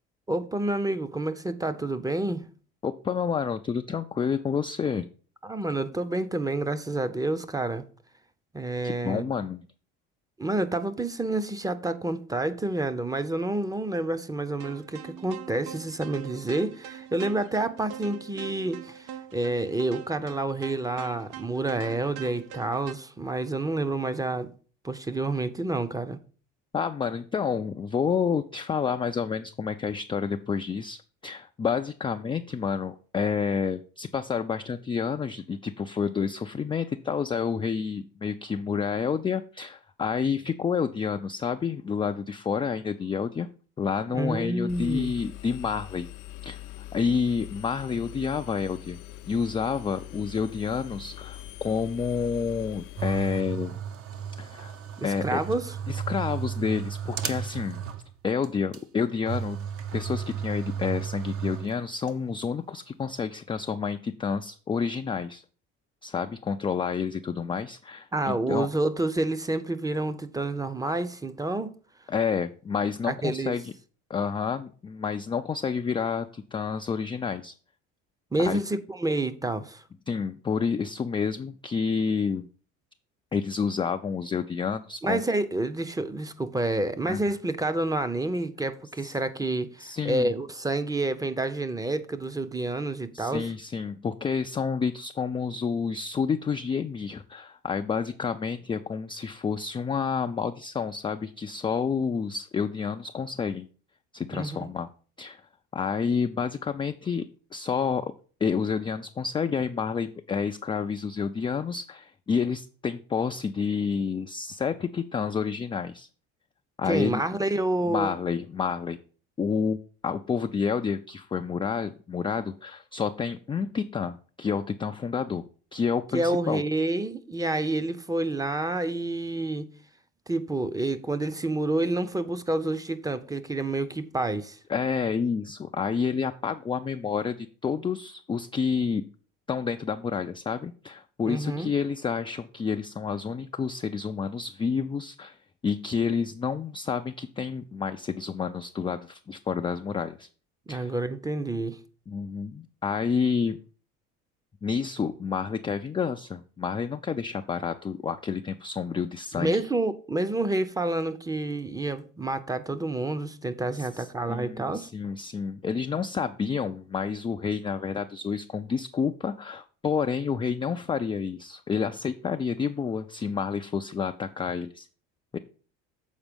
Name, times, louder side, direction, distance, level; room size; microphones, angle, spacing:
voice 1, 0.3-2.5 5.4-7.8 8.5-9.2 10.4-24.5 24.8-26.2 44.1-45.1 55.0-55.7 68.1-71.7 73.0-73.6 78.3-79.8 85.0-93.5 104.3-104.7 116.8-118.2 126.1-129.7 130.3-134.6 141.2-141.7 150.7-151.8 159.3-164.9, right 2 dB, 10° right, 0.7 m, -29 dB
voice 2, 2.8-5.1 8.8-9.6 26.7-43.5 43.8-46.1 46.4-46.6 46.9-49.0 49.3-53.8 54.4-54.7 55.0-55.4 55.9-57.8 58.2-59.6 59.9-65.4 66.0-68.7 72.1-73.7 74.1-77.5 78.4-78.6 80.1-82.5 83.3-85.2 87.0-87.2 89.8-90.3 93.1-103.7 104.1-104.9 105.2-105.4 105.7-107.2 107.5-108.1 108.4-116.1 116.8-117.2 117.8-119.0 119.4-119.8 120.0-125.5 125.7-126.6 134.7-139.0 139.5-145.4 145.6-150.3 150.7-150.9 152.1-153.6 154.6-159.6 163.7-163.9 164.3-174.9 175.3-175.4, left 6 dB, 15° left, 0.3 m, -29 dB
sound 1, 14.6-22.9, right 10 dB, 80° right, 0.6 m, -43 dB
Engine, 44.7-53.4, left 15 dB, 75° left, 0.6 m, -43 dB
sound 2, 53.0-58.2 58.4-58.5 58.7-58.8 59.3-62.1, right 7 dB, 45° right, 0.8 m, -34 dB
7.3 x 4.3 x 5.2 m
supercardioid pair, 90°, 32 cm